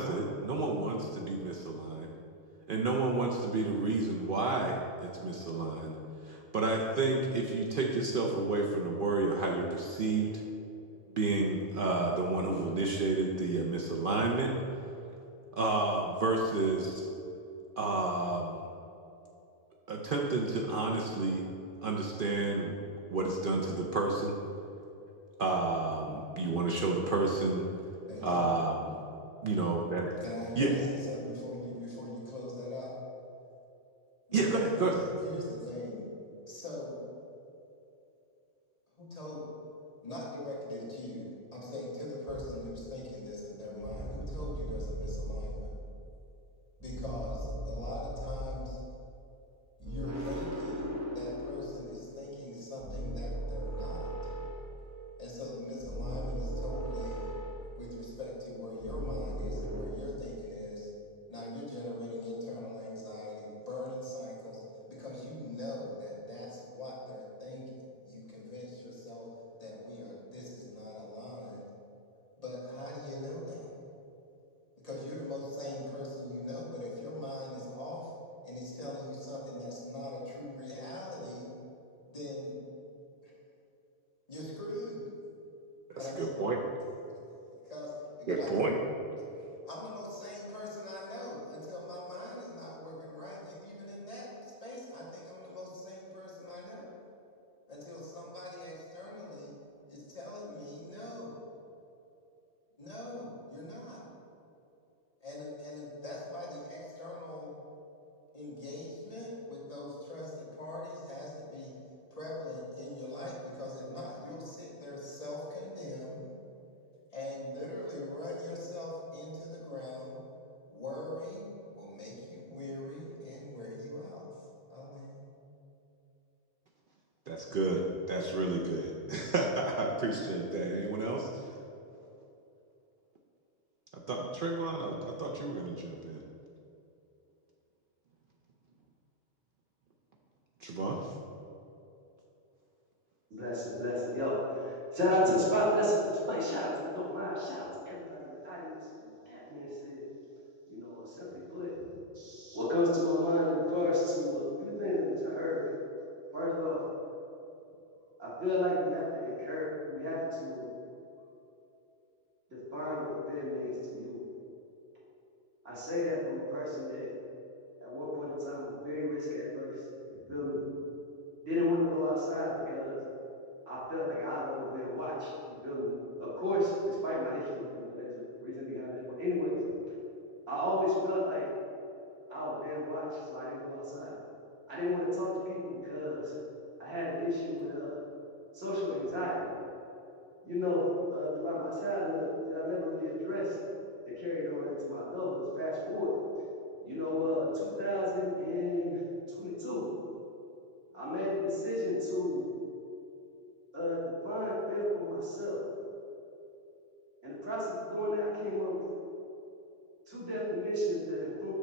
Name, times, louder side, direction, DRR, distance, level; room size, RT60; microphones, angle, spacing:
voice 1, 0.0-2.1 2.7-6.0 6.2-10.4 11.1-14.5 15.5-17.1 17.8-18.7 19.9-21.4 21.8-22.8 23.1-24.3 25.4-27.7 28.2-29.0 29.4-30.1 30.6-30.7 34.3-34.9 85.9-86.6 88.3-88.7 127.3-131.5 133.9-136.2 140.6-141.2, right 3 dB, 55° right, -1 dB, 0.7 m, -31 dB
voice 2, 28.1-28.6 30.2-32.9 34.3-36.1 36.5-37.0 38.9-39.4 40.0-45.7 46.8-48.8 49.8-54.1 55.2-57.3 57.8-60.9 61.3-71.7 72.4-73.7 74.8-78.1 78.4-81.5 82.1-82.6 83.2-83.3 84.3-85.1 86.0-86.4 87.1-87.2 87.6-88.5 89.2-89.3 89.6-96.9 97.7-99.5 99.9-101.4 102.8-104.0 105.2-107.5 108.3-111.7 112.1-116.3 117.1-120.2 120.7-125.2, left 1 dB, 30° left, -6 dB, 1.7 m, -42 dB
sound 1, 42.3-42.7 43.8-45.7 46.8-48.8 49.8-52.3 52.8-55.1 55.8-58.1 58.8-59.9, right 1 dB, 15° right, 0.9 m, -38 dB
voice 3, 143.3-150.0 150.7-151.7 152.1-155.6 156.3-156.8 158.2-160.7 162.5-164.2 165.6-167.1 167.8-169.9 170.3-170.6 171.4-173.0 173.7-175.9 176.2-179.6 180.5-181.5 182.3-184.1 184.7-186.3 186.8-187.9 188.5-189.5 190.4-193.6 194.2-196.1 196.8-199.0 199.3-199.8 200.9-202.5 203.7-205.6 207.2-208.8 210.1-211.5, left 1 dB, 75° right, -8 dB, 2.3 m, -33 dB
6.5 x 6.3 x 4.3 m, 2.8 s
omnidirectional pair, 1.3 m